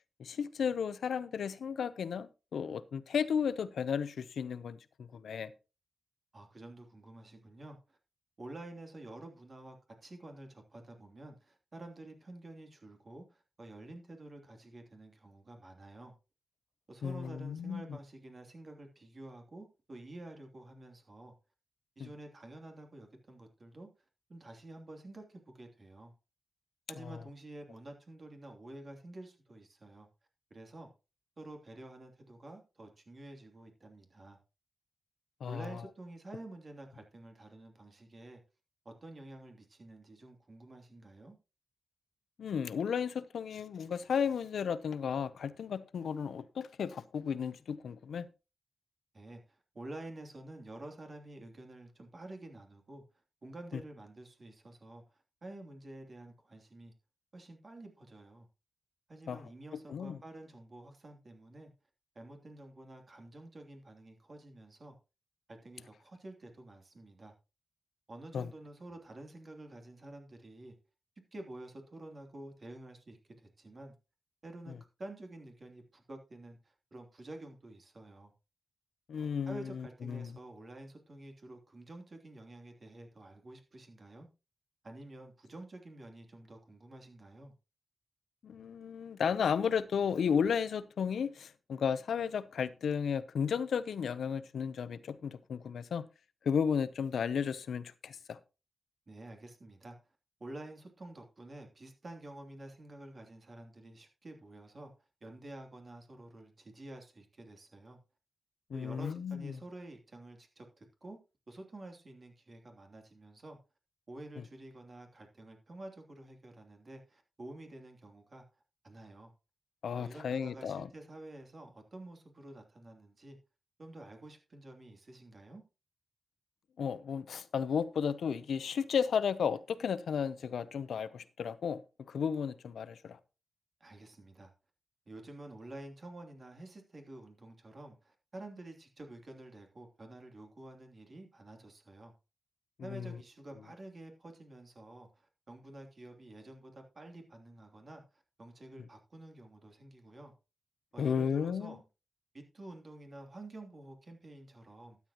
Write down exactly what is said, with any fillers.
실제로 사람들의 생각이나 또 어떤 태도에도 변화를 줄 수 있는 건지 궁금해. 아, 그 점도 궁금하시군요. 온라인에서 여러 문화와 가치관을 접하다 보면 사람들이 편견이 줄고 더 열린 태도를 가지게 되는 경우가 많아요. 또 서로 다른 생활 음. 방식이나 생각을 비교하고 또 이해하려고 하면서 음. 기존에 당연하다고 여겼던 것들도 좀 다시 한번 생각해 보게 돼요. 하지만 어. 동시에 문화 충돌이나 오해가 생길 수도 있어요. 그래서 서로 배려하는 태도가 더 중요해지고 있답니다. 온라인 아. 소통이 사회 문제나 갈등을 다루는 방식에 어떤 영향을 미치는지 좀 궁금하신가요? 음. 온라인 소통이 뭔가 사회 문제라든가 갈등 같은 거는 어떻게 바꾸고 있는지도 궁금해. 네, 온라인에서는 여러 사람이 의견을 좀 빠르게 나누고 음. 공감대를 만들 수 있어서 사회 문제에 대한 관심이 훨씬 빨리 퍼져요. 하지만 아, 익명성과 그렇구나. 빠른 정보 확산 때문에 잘못된 정보나 감정적인 반응이 커지면서 갈등이 더 커질 때도 많습니다. 어느 그런 정도는 서로 다른 생각을 가진 사람들이 쉽게 모여서 토론하고 대응할 수 있게 됐지만, 때로는 음. 극단적인 의견이 부각되는 그런 부작용도 있어요. 사회적 음. 음. 갈등에서 온라인 소통이 주로 긍정적인 영향에 대해 더 알고 싶으신가요? 아니면 부정적인 면이 좀 더 궁금하신가요? 음 나는 아무래도 이 온라인 소통이 뭔가 사회적 갈등에 긍정적인 영향을 주는 점이 쪼끔 더 궁금해서 그 부분을 좀 더 알려줬으면 좋겠어. 네, 알겠습니다. 온라인 소통 덕분에 비슷한 경험이나 생각을 가진 사람들이 쉽게 모여서 연대하거나 서로를 지지할 수 있게 됐어요. 또 여러 집단이 음. 서로의 입장을 직접 듣고 또 소통할 수 있는 기회가 많아지면서 오해를 음. 줄이거나 갈등을 평화적으로 해결하는 데 도움이 되는 경우가 많아요. 어, 아, 이런 변화가 다행이다. 실제 사회에서 어떤 모습으로 나타나는지 좀 더 알고 싶은 점이 있으신가요? 어 뭐 나는 무엇보다도 이게 실제 사례가 어떻게 나타나는지가 좀 더 알고 싶더라고. 그 부분을 좀 말해 주라. 알겠습니다. 요즘은 온라인 청원이나 해시태그 운동처럼 사람들이 직접 의견을 내고 변화를 요구하는 일이 많아졌어요. 사회적 음. 이슈가 음. 빠르게 퍼지면서 정부나 기업이 예전보다 빨리 반응하거나 정책을 음. 바꾸는 경우도 생기고요. 어, 예를 음. 들어서 미투 운동이나 환경보호 캠페인처럼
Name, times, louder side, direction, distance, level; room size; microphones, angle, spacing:
voice 1, 0.2-5.5 17.0-18.0 22.0-22.1 27.0-27.2 35.4-35.8 42.4-48.3 59.3-59.4 59.9-60.2 68.3-68.5 79.1-80.3 88.4-96.1 96.4-98.4 108.7-109.6 114.4-114.5 119.8-120.9 126.8-133.2 142.8-143.1 151.0-151.8, left 7 dB, 90° left, 0.7 m, -34 dB
voice 2, 6.3-8.0 8.4-16.1 16.9-21.3 22.0-23.9 24.3-26.1 26.9-30.1 30.5-30.9 31.4-34.4 35.5-38.4 38.8-41.4 49.1-53.0 53.4-55.0 55.4-56.9 57.3-58.5 59.1-61.7 62.1-65.0 65.5-67.3 68.1-70.7 71.3-73.9 74.4-78.3 79.5-84.3 84.8-87.5 99.1-100.0 100.4-104.9 105.2-108.0 108.7-111.2 111.5-113.6 114.1-118.4 118.8-119.3 120.0-123.4 123.8-125.6 133.8-134.5 135.1-142.1 142.8-150.3 150.9-151.8 152.3-155.0, right 1 dB, 40° right, 3.0 m, -50 dB
13.0 x 9.6 x 3.0 m
wide cardioid pair, 90°, 0 cm